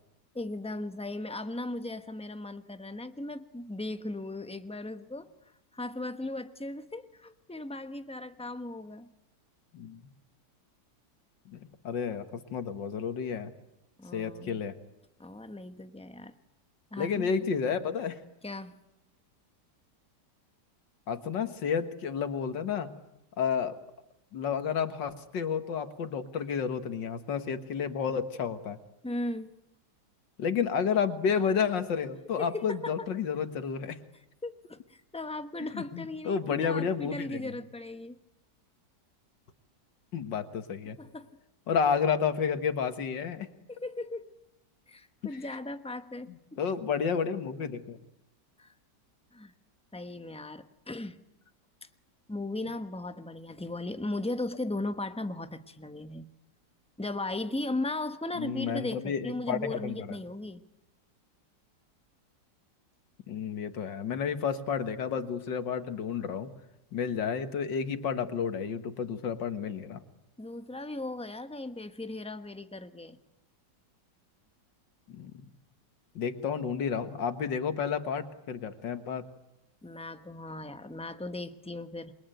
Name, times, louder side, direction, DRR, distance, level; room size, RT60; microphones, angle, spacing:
voice 1, 0.3-5.3 5.7-9.1 14.0-14.6 15.2-16.4 16.9-17.5 18.4-18.8 29.0-29.5 32.4-33.1 34.4-38.2 41.0-41.3 43.7-44.3 44.9-46.3 48.6-48.7 49.3-49.5 49.9-51.2 52.3-56.3 57.0-60.6 70.4-73.2 79.8-82.1, left 2 dB, 5° left, 9 dB, 0.8 m, -37 dB
voice 2, 11.5-13.5 14.1-14.8 17.0-18.2 21.1-22.9 23.4-23.8 24.3-28.8 30.4-34.0 35.7-37.5 40.1-41.0 41.7-43.5 45.2-45.4 46.3-48.0 58.4-60.2 63.3-66.5 66.9-70.0 75.1-75.3 76.2-79.2, left 6 dB, 85° left, 10 dB, 2.2 m, -31 dB
28.0 x 23.0 x 9.2 m, 0.91 s
omnidirectional pair, 1.9 m